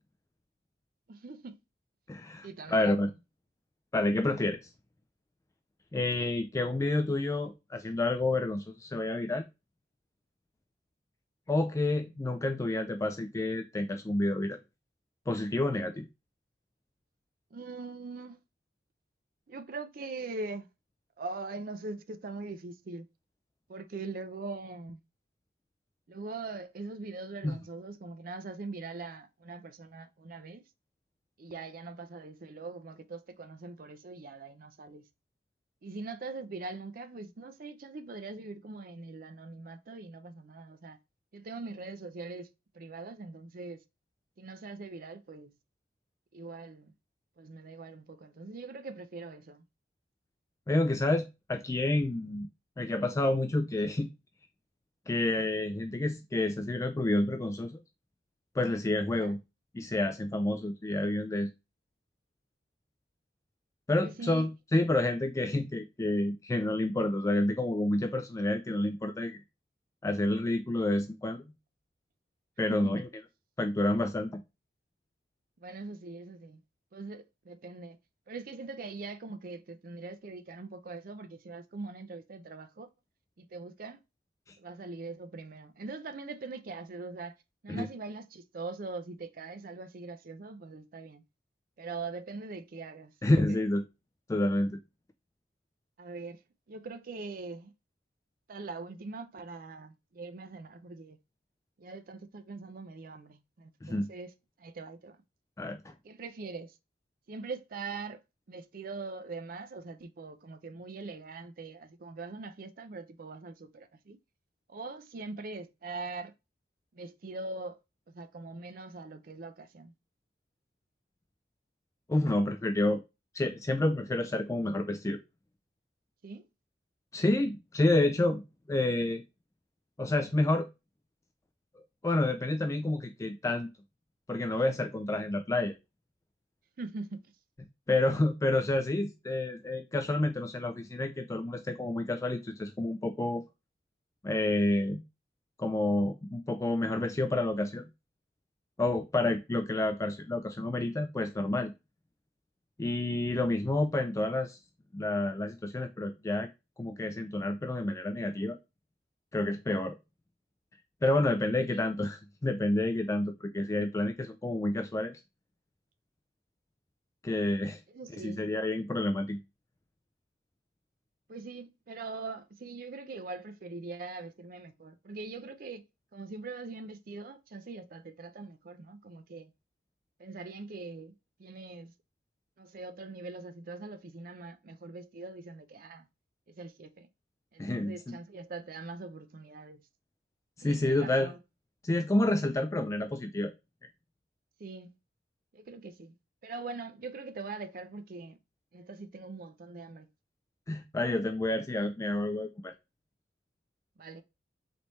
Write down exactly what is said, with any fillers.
Y A ver, también. vale. Vale, ¿qué prefieres? Eh, ¿que un video tuyo haciendo algo vergonzoso se vaya viral? ¿O que nunca en tu vida te pase que tengas un video viral? ¿Positivo o negativo? Mm, yo creo que, ay, no sé, es que está muy difícil, porque luego, luego esos videos vergonzosos como que nada más hacen viral a una persona una vez y ya, ya no pasa de eso, y luego como que todos te conocen por eso y ya de ahí no sales. Y si no te haces viral nunca, pues no sé, chance y podrías vivir como en el anonimato y no pasa nada. O sea, yo tengo mis redes sociales privadas, entonces si no se hace viral, pues igual, pues me da igual un poco. Entonces yo creo que prefiero eso. Oye, aunque sabes, aquí en aquí ha pasado mucho que, que gente que, s- que se hace viral por videos vergonzosos, pues le sigue el Ajá. juego y se hacen famosos y ya viven de eso. Pero Pues sí, son, sí, pero gente que, que, que, que no le importa, o sea, gente como con mucha personalidad que no le importa hacer el ridículo de vez en cuando, pero no, imagínate, facturan bastante. bueno, eso sí, eso sí. Pues eh, depende. Pero es que siento que ahí ya como que te tendrías que dedicar un poco a eso, porque si vas como a una entrevista de trabajo y te buscan, va a salir eso primero. Entonces también depende qué haces, o sea, nada más si bailas chistoso o si te caes algo así gracioso, pues está bien. Pero depende de qué hagas, yo Sí, creo. to- totalmente. A ver, yo creo que esta es la última para ya irme a cenar porque ya de tanto estar pensando me dio hambre. Entonces, ahí te va, ahí te va. A ver, ¿Qué prefieres? ¿Siempre estar vestido de más? O sea, tipo como que muy elegante, así como que vas a una fiesta, pero tipo vas al súper, así. ¿O siempre estar vestido, o sea, como menos a lo que es la ocasión? uf, no, prefiero, sie- siempre prefiero estar como mejor vestido. ¿Sí? Sí, sí, de hecho, eh, o sea, es mejor, bueno, depende también como que qué tanto, porque no voy a estar con traje en la playa, pero, pero o sea, sí, eh, eh, casualmente, no sé, en la oficina que todo el mundo esté como muy casual y tú estés como un poco, eh, como un poco mejor vestido para la ocasión, o para lo que la ocasión, la ocasión amerita, pues normal. Y lo mismo pues, en todas las, la- las situaciones, pero ya como que desentonar, pero de manera negativa, creo que es peor. Pero bueno, depende de qué Sí. tanto, depende de qué tanto, porque si hay planes que son como muy casuales, que, Eso que sí sí. sería bien problemático. Pues sí, pero sí, yo creo que igual preferiría vestirme mejor, porque yo creo que como siempre vas bien vestido, chance y hasta te tratan mejor, ¿no? Como que pensarían que tienes, no sé, otro nivel, o sea, si te vas a la oficina ma- mejor vestido, dicen de que, ah, es el jefe. Entonces, chance y hasta te da más oportunidades. Sí, Sí, sí, tienes total. razón. Sí, es como resaltar, pero de manera positiva. Sí, yo creo que sí. Pero bueno, yo creo que te voy a dejar porque neta sí tengo un montón de hambre. Vale, yo te voy a ver si me hago algo de comer. Vale.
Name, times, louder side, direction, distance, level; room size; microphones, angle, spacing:
voice 1, 1.1-1.6 2.4-3.1 17.5-18.4 19.5-20.7 21.2-23.1 23.7-25.0 26.1-30.6 31.4-35.0 35.8-41.0 41.3-43.8 44.4-45.5 46.3-46.9 47.4-49.6 59.1-59.3 64.0-64.5 72.7-73.0 75.6-76.6 76.9-78.0 78.3-82.9 83.4-84.0 84.6-87.4 87.6-91.2 91.8-93.6 96.0-96.4 96.7-97.7 98.5-101.2 101.8-104.3 104.6-105.2 106.0-106.7 107.3-108.2 108.5-114.2 114.7-116.3 116.9-117.8 118.1-119.9 126.2-126.4 136.8-137.2 161.6-161.9 163.6-163.7 167.9-168.5 171.3-175.8 176.1-179.5 180.2-181.1 181.4-181.9 182.6-186.1 186.5-187.1 187.5-189.8 190.6-191.4 194.6-194.9 195.5-196.1 196.4-198.4 198.7-200.1 204.0-204.2, right 3 dB, 50° right, 0.5 m, -42 dB
voice 2, 2.1-3.1 3.9-4.6 5.9-9.4 11.5-14.6 15.3-16.1 27.4-27.6 50.7-52.5 52.8-54.1 55.1-57.8 58.6-59.4 59.7-61.5 63.9-69.4 70.0-71.4 72.6-73.1 73.6-74.4 84.5-84.6 87.7-87.9 93.2-93.8 94.3-94.8 103.8-104.1 105.6-105.9 122.1-123.0 123.3-125.2 127.1-128.4 128.7-129.2 130.0-130.7 132.0-133.7 134.3-135.7 137.9-143.4 144.2-145.0 145.6-147.8 148.8-151.7 152.8-154.6 154.9-156.5 156.8-158.6 159.3-160.0 161.0-165.2 167.2-167.8 168.2-169.4 187.6-188.1 190.6-191.3 191.8-193.5 200.7-202.7, left 2 dB, 15° left, 0.3 m, -29 dB
4.0 x 3.4 x 3.0 m
head